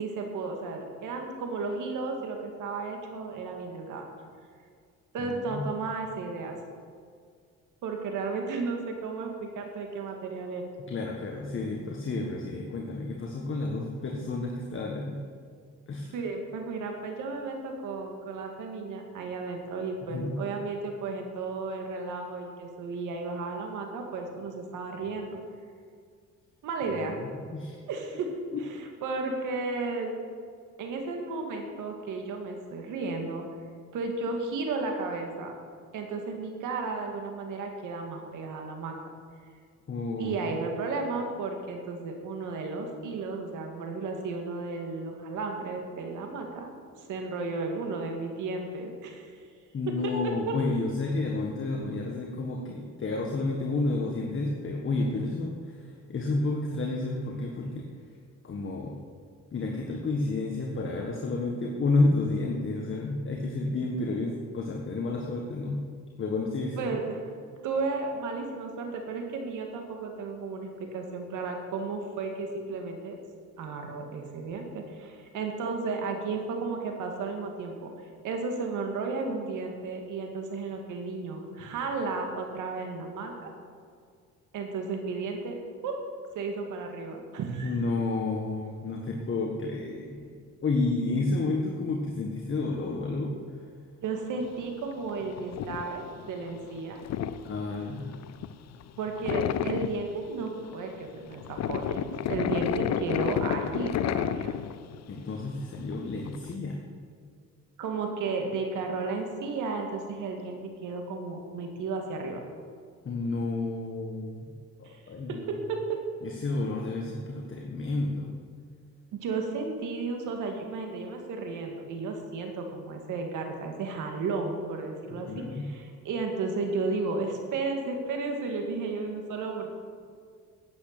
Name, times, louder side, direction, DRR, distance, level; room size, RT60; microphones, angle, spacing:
voice 1, 0.0-4.1 5.1-6.6 7.8-10.7 16.1-25.4 26.6-27.2 27.9-28.3 28.6-30.1 30.8-33.4 33.9-35.5 35.9-39.1 40.2-46.7 47.1-49.3 49.9-50.6 66.8-67.2 67.6-73.2 73.6-77.9 78.2-83.5 84.5-85.6 85.8-86.0 86.4-87.7 94.0-97.0 99.0-104.6 107.8-112.4 114.8-115.0 115.3-116.0 119.1-129.7, right 4 dB, 85° right, 3 dB, 2.1 m, -33 dB
voice 2, 5.2-5.6 10.9-15.2 15.9-16.1 20.1-20.3 27.0-27.8 28.5-28.6 39.9-40.4 49.7-57.8 58.4-58.9 59.5-65.8 66.2-66.9 87.6-93.6 97.4-98.2 105.1-106.8 113.0-114.5 114.8-115.4 116.2-118.3 125.1-125.6, left 3 dB, 40° left, 0 dB, 1.6 m, -31 dB
sound 1, 94.4-106.5, left 10 dB, 60° left, 0.6 m, -31 dB
11.5 x 8.8 x 6.8 m, 2.1 s
cardioid pair, 90°, 30 cm